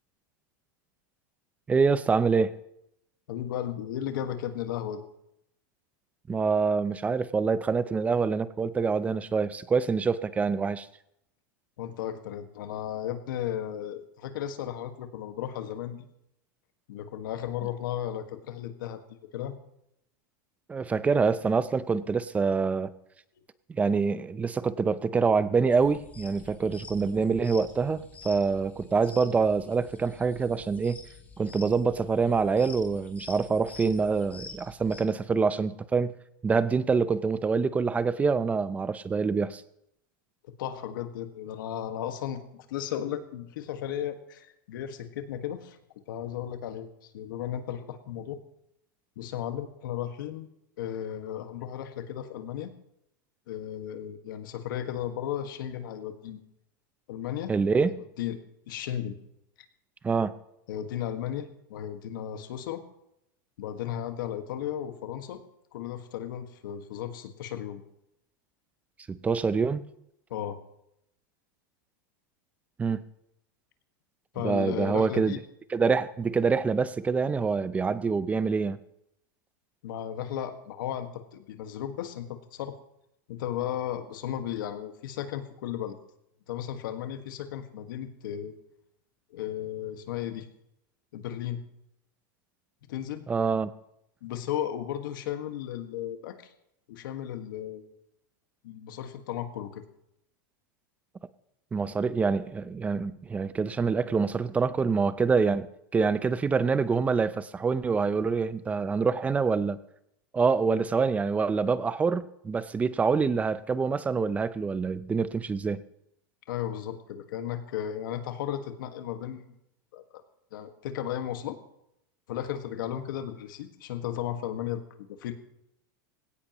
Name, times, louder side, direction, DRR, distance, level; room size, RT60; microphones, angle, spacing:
voice 1, 1.7-2.5 6.3-10.9 20.7-22.9 23.7-31.0 31.4-36.1 36.4-39.6 57.5-57.9 60.0-60.3 69.1-69.8 72.8-73.0 74.4-75.3 75.7-78.8 93.3-93.7 101.7-105.7 105.9-109.8 110.3-115.8, right 5 dB, 15° right, 15 dB, 0.5 m, -26 dB
voice 2, 3.3-5.0 11.8-16.1 16.9-19.0 19.3-19.5 40.6-42.4 42.7-45.8 46.1-48.4 49.1-50.5 50.8-52.7 53.5-56.4 57.1-58.4 58.7-59.2 60.7-62.8 63.6-65.4 65.7-67.8 70.3-70.6 74.3-75.4 79.8-82.8 83.3-86.0 86.5-88.5 89.3-90.5 91.1-91.6 92.9-93.3 94.2-96.5 96.9-97.9 98.6-99.8 116.5-119.5 119.9-120.2 120.5-121.6 122.3-125.3, left 10 dB, 75° left, 7 dB, 1.7 m, -35 dB
sound 1, 25.7-35.0, left 4 dB, 15° left, 2.3 m, -48 dB
19.0 x 17.0 x 3.0 m, 0.81 s
supercardioid pair, 145°, 11 cm